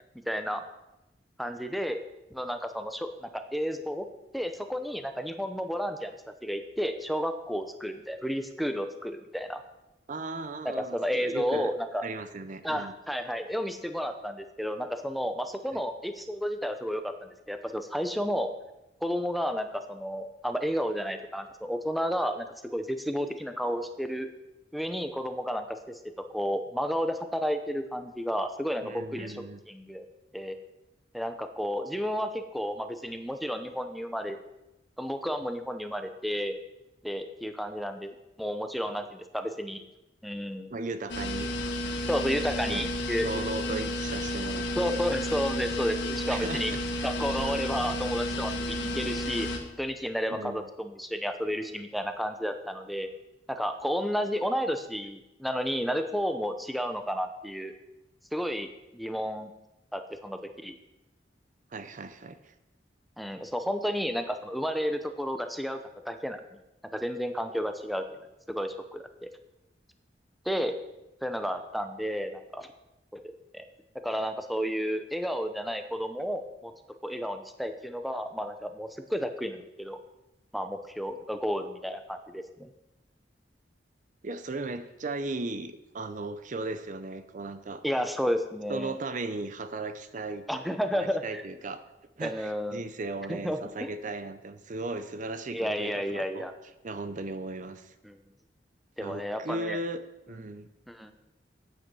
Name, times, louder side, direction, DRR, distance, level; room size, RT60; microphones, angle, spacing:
voice 1, 0.3-0.6 1.4-2.0 2.3-4.1 4.3-9.6 10.6-12.0 12.6-18.5 19.0-22.5 22.7-24.3 24.7-26.0 26.3-30.1 30.3-30.6 31.1-34.4 35.0-36.6 37.0-39.8 40.2-40.7 42.1-43.3 43.7-43.9 44.8-46.7 47.0-49.5 49.8-53.1 53.5-57.7 58.3-59.5 59.9-60.7 63.2-65.8 66.1-66.4 66.9-68.0 68.5-69.3 70.5-70.8 71.2-72.7 73.1-73.2 73.5-73.6 74.0-76.7 77.0-80.0 80.5-82.7 87.8-88.9 90.5-91.4 92.2-92.8 93.3-93.9 95.5-96.5 98.0-98.2 99.0-99.8 100.3-100.4 100.9-101.1, equal, ahead, 7 dB, 0.6 m, -32 dB
voice 2, 10.1-11.7 12.0-13.0 15.7-15.8 28.8-29.6 40.7-41.5 42.6-42.8 43.2-45.0 46.2-47.1 50.3-50.7 61.7-62.5 84.2-87.8 88.7-90.4 90.9-91.8 92.2-96.4 96.8-97.9 99.0-100.0 100.3-100.7, right 2 dB, 45° right, 11 dB, 0.6 m, -37 dB
sound 1, 41.1-49.6, left 1 dB, 80° left, 1.6 m, -32 dB
9.2 x 7.8 x 6.1 m, 0.94 s
head